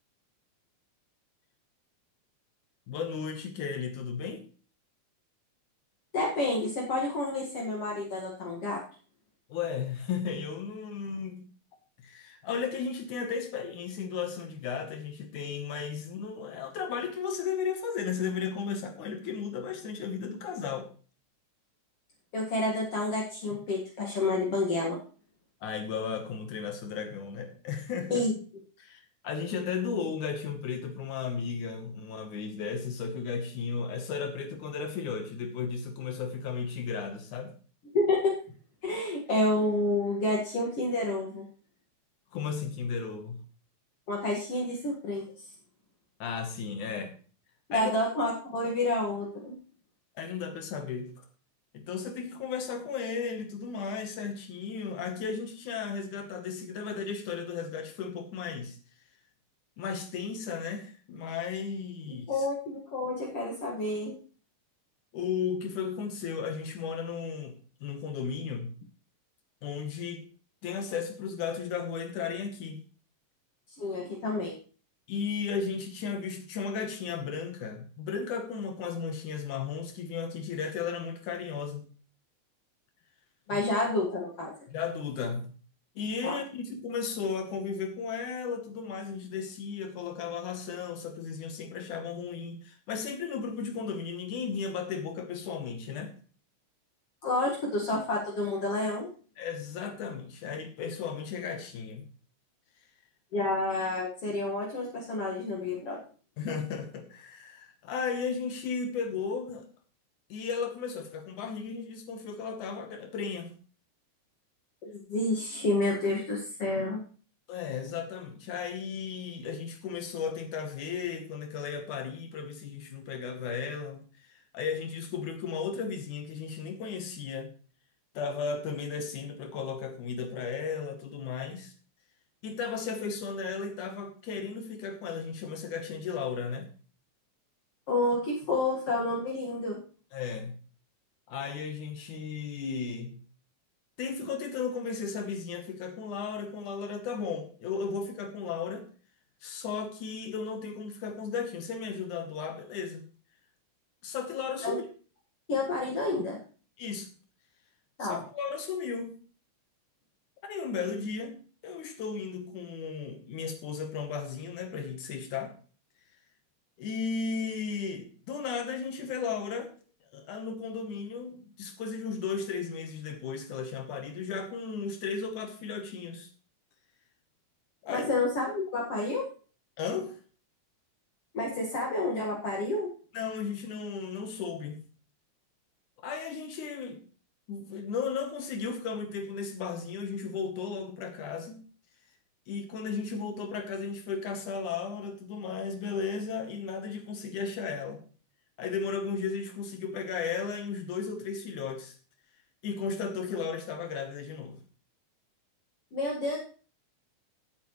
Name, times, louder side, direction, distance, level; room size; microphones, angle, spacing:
voice 1, 2.9-4.4 9.5-11.5 12.0-20.9 25.6-28.2 28.8-37.5 42.3-43.4 46.2-47.1 47.7-47.9 50.2-51.2 51.7-58.8 59.8-62.5 65.1-68.7 69.6-70.2 70.6-72.8 75.1-81.9 83.5-83.7 84.7-85.5 86.0-96.1 99.4-102.1 106.4-109.7 110.3-113.5 117.5-127.5 128.1-131.7 132.4-136.7 140.1-140.5 141.3-143.2 144.0-148.9 149.4-153.0 154.0-154.8 156.8-157.1 158.0-159.1 160.4-161.4 161.6-165.5 166.8-169.7 170.1-176.3 177.8-178.1 179.8-180.2 183.1-184.8 186.0-187.0 187.5-191.6 192.5-198.0 198.6-201.9 202.6-204.6, left 6 dB, 80° left, 2.7 m, -35 dB
voice 2, 6.1-8.8 22.3-25.0 28.1-28.3 37.9-38.3 38.8-41.4 44.1-45.2 47.7-49.5 62.1-64.1 73.8-74.6 83.5-84.5 86.2-86.4 97.2-99.1 103.3-106.0 114.8-117.0 137.9-139.8 154.6-154.8 155.5-156.4 158.0-158.2 177.9-179.2 181.3-182.9 205.9-206.4, left 2 dB, 50° left, 2.7 m, -29 dB
15.5 x 8.6 x 3.2 m
omnidirectional pair, 3.5 m